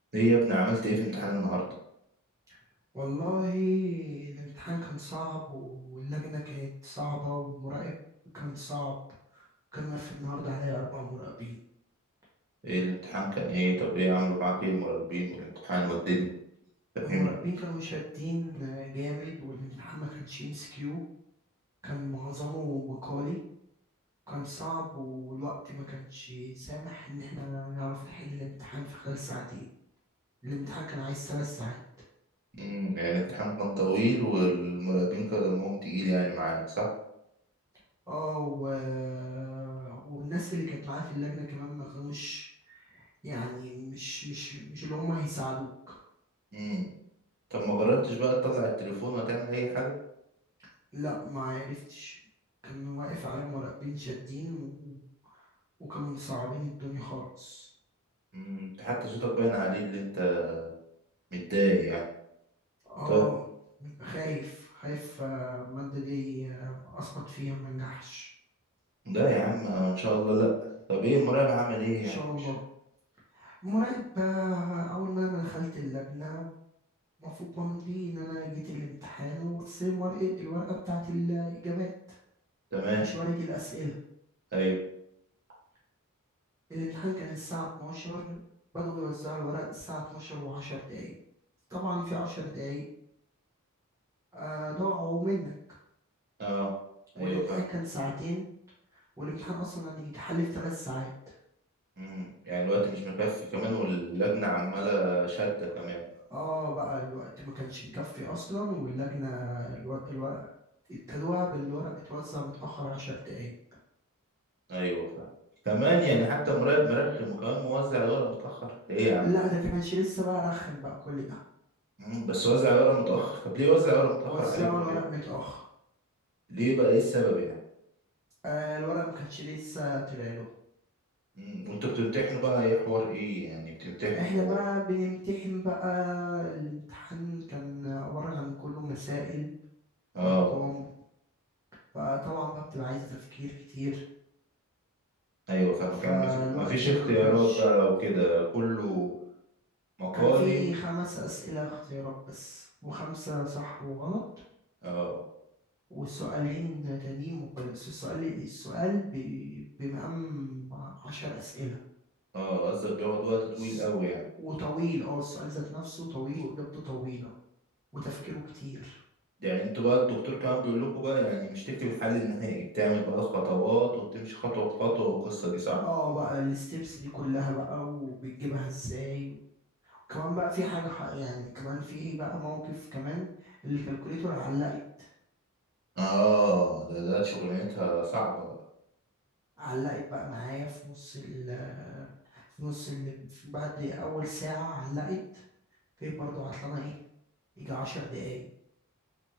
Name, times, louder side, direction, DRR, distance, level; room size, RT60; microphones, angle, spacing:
voice 1, 0.1-1.6 12.6-16.3 17.1-17.3 32.6-36.9 46.5-46.9 47.5-49.9 58.3-60.7 61.3-62.0 63.1-63.2 69.0-70.5 70.9-72.2 82.7-83.1 84.5-84.7 96.4-96.7 97.2-97.6 102.0-105.5 105.7-106.0 114.7-115.2 115.6-118.6 118.9-119.3 122.0-124.7 126.5-127.5 131.4-134.6 140.1-140.5 145.5-146.3 146.5-149.1 150.0-150.7 154.8-155.2 162.3-164.2 169.4-175.8 186.0-188.5, right 1 dB, 45° right, -4 dB, 1.0 m, -28 dB
voice 2, 2.9-7.9 8.3-9.0 9.3-9.5 9.7-11.6 17.0-21.0 21.8-23.4 24.3-29.6 30.4-31.8 38.1-46.0 50.9-52.1 52.6-55.0 55.3-55.4 55.8-57.7 62.8-63.4 63.8-68.3 72.0-72.6 73.3-76.5 77.2-81.9 83.0-83.9 86.7-88.4 88.7-91.1 91.7-92.8 94.3-95.5 97.1-98.4 98.9-101.3 104.7-104.9 105.7-105.8 106.3-110.5 110.9-113.5 119.2-121.4 124.3-125.6 128.4-130.5 134.1-139.5 140.1-140.9 141.9-144.0 145.9-147.7 150.1-154.2 155.9-161.8 163.6-163.8 164.4-167.3 167.9-169.0 175.8-179.4 179.8-185.1 189.6-195.4 196.0-197.0 197.6-198.5, equal, 15° right, -8 dB, 0.7 m, -35 dB
2.8 x 2.6 x 2.6 m, 0.74 s
head